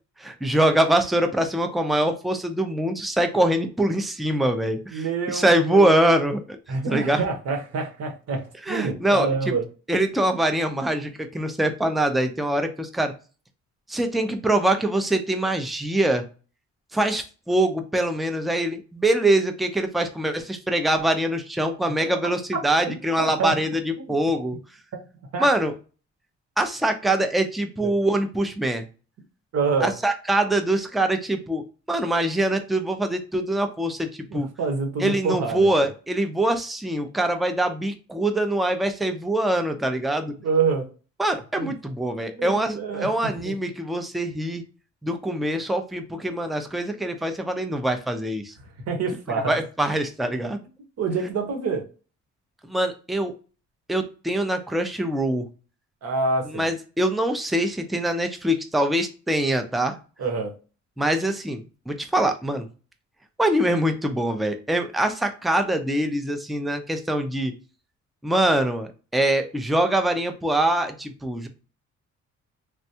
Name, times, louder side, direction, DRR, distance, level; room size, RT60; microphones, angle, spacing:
voice 1, 0.2-6.6 6.9-7.2 8.7-9.3 9.9-13.1 13.9-16.2 16.9-24.6 25.4-25.7 26.6-28.8 29.8-31.6 31.9-34.5 35.0-40.3 41.2-44.6 45.0-48.5 49.5-50.6 52.6-53.3 53.9-55.5 56.5-60.0 61.0-61.6 61.9-62.7 63.4-67.5 68.2-71.5, right 1 dB, ahead, 6 dB, 0.4 m, -24 dB
voice 2, 4.9-5.9 6.7-9.7 22.8-23.5 24.0-24.2 25.3-25.5 27.8-27.9 29.5-29.9 34.3-35.7 40.4-40.9 41.6-41.7 42.3-43.5 48.9-49.6 51.0-51.8 56.0-56.7 60.2-60.5, right 4 dB, 55° right, 3 dB, 1.0 m, -27 dB
3.4 x 2.1 x 2.7 m, 0.35 s
cardioid pair, 90°, 30 cm